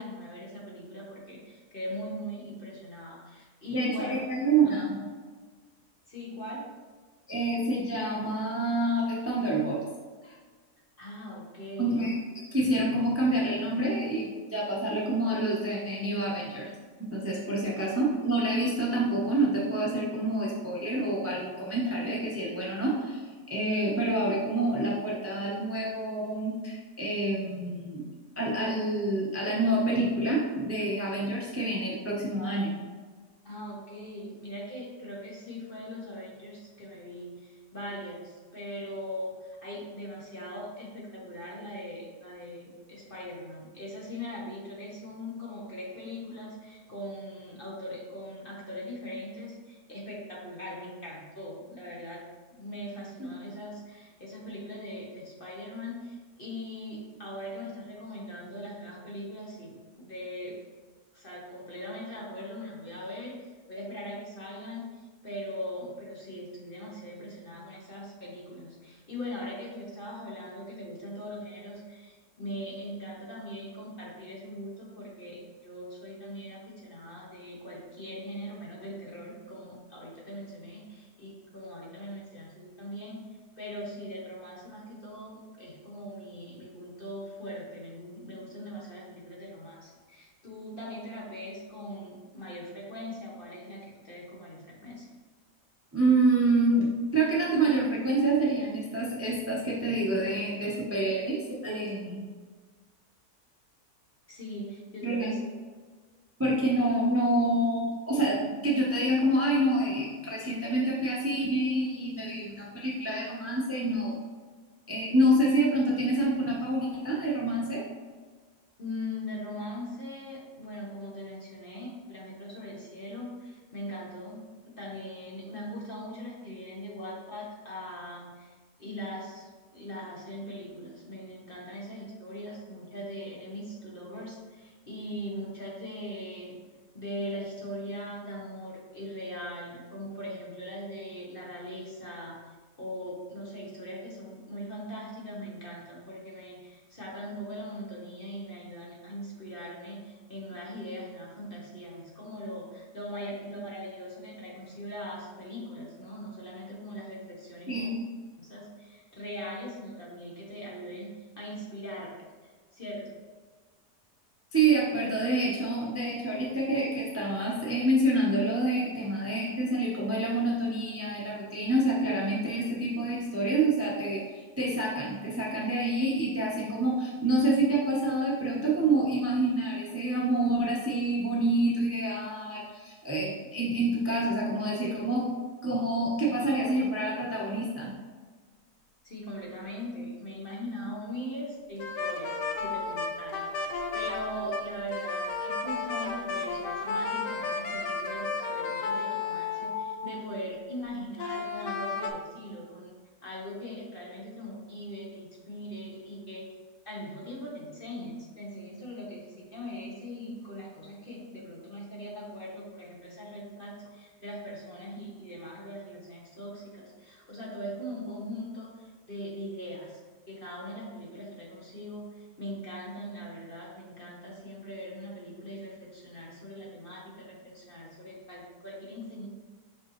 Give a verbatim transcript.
animé a ver esa película porque quedé muy, muy impresionada. De Y hecho, bueno, ahorita hay una sí, ¿cuál? eh, se llama The Thunderbolts. Ah, ok. Aunque quisieron como cambiarle el nombre y ya pasarle como a los de The New Avengers. Entonces, por si acaso, no la he visto tampoco, no te puedo hacer como spoiler o algún comentario de que si es bueno o no, eh, pero abre como la puerta al nuevo, eh, al- al- a la nueva película de Avengers que viene el próximo año. Ah, ok. Mira que creo que sí fue de los Avengers que me vi varias, pero hay demasiado espectacular la de la de Spider-Man. Esa sí me la vi, creo que son como tres películas con autores, con actores diferentes. Espectacular, me encantó, la verdad. Me fascinó esas, esas películas de, de Spider-Man. Y ahora que me estás recomendando las nuevas películas, sí, de, o sea, completamente de acuerdo, me las voy a ver. Voy a esperar a que salgan, pero, pero sí, estoy demasiado impresionada con esas películas. Y bueno, ahora que tú estabas hablando que te gustan todos los géneros, me encanta también compartir esos gustos porque yo soy también aficionada de cualquier género, menos del terror, como ahorita te mencioné y como ahorita me mencionaste tú también. Pero sí, del romance más que todo es como mi, mi punto fuerte. Me, gu- me gustan demasiado las películas de romance. ¿Tú también te las ves con mayor frecuencia o cuál es la que tú te ves con mayor frecuencia? Mm, creo que las de mayor frecuencia serían estas, estas que te digo de, de superhéroes. eh, Sí, yo creo que sí. porque no, no, o sea, que yo te diga como, ay, no, eh, recientemente fui a cine y me vi una película de romance, no, eh, no sé si de pronto tienes alguna favorita de romance. Mm, de romance, bueno, como te mencioné, La metro sobre el cielo, me encantó. También me han gustado mucho las que vienen de Wattpad ah, y las, y las hacen películas. Me encantan esas historias, muchas de Enemies to Lovers y muchas de, de la historia de amor irreal, como por ejemplo las de La realeza o, no sé, historias que son muy fantásticas, me encantan porque me sacan un poco de la monotonía y me ayudan a inspirarme en nuevas ideas, en nuevas fantasías. Es como lo, lo, maya- lo maravilloso que trae consigo las películas, ¿no? No solamente como las reflexiones y como Sí. cosas reales, sino también que te ayuden a inspirarte, ¿cierto? Sí, de acuerdo. De hecho, de hecho, ahorita que, que estabas eh, mencionando lo del tema de, de salir como de la monotonía, de la rutina, o sea, claramente este tipo de historias, o sea, te, te sacan, te sacan de ahí y te hacen como, no sé si te ha pasado de pronto como imaginar ese amor así bonito, ideal, eh, en, en tu caso, o sea, como decir como, como, ¿qué pasaría si yo fuera la protagonista? Sí, completamente. Me he imaginado miles de historias, si te contara. Pero la verdad es justamente por eso, esa magia que tienen las películas, sobre todo las de romance, de poder imaginar con algo por el estilo, con algo que realmente te motive, te inspire y que al mismo tiempo te enseñes, te enseñes sobre lo que sí te mereces y con las cosas que de pronto no estarías de acuerdo, por ejemplo, esas red flags de las personas y, y demás, de las relaciones tóxicas. O sea, todo es como un conjunto de, de ideas que cada una de las películas trae consigo. Me encantan, la verdad, me encanta siempre verme una película y reflexionar sobre la temática, reflexionar sobre cual- cualquier enseñanza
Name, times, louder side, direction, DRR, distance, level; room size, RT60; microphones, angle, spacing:
voice 1, 0.0-4.2 4.6-4.9 6.1-6.7 11.0-12.0 17.8-18.1 33.4-52.2 52.5-60.5 61.1-83.2 83.6-95.1 101.1-101.2 104.3-105.4 118.8-124.4 124.8-136.6 136.9-142.4 142.8-157.9 158.4-163.1 189.0-202.9 203.2-206.5 206.8-220.0 220.3-229.3, equal, 35° left, -4 dB, 1.2 m, -40 dB
voice 2, 3.7-5.0 7.3-9.8 10.2-10.3 11.8-12.2 12.5-16.7 17.0-28.0 28.4-32.8 53.2-53.3 95.9-102.2 105.0-105.3 106.4-114.2 114.9-117.8 157.7-158.0 164.5-185.2 185.6-187.9, right 2 dB, 10° right, -4 dB, 0.7 m, -27 dB
alto saxophone solo, 191.8-200.3 201.2-202.1, left 4 dB, 85° left, 1.4 m, -33 dB
6.0 x 5.4 x 3.2 m, 1.5 s
omnidirectional pair, 1.8 m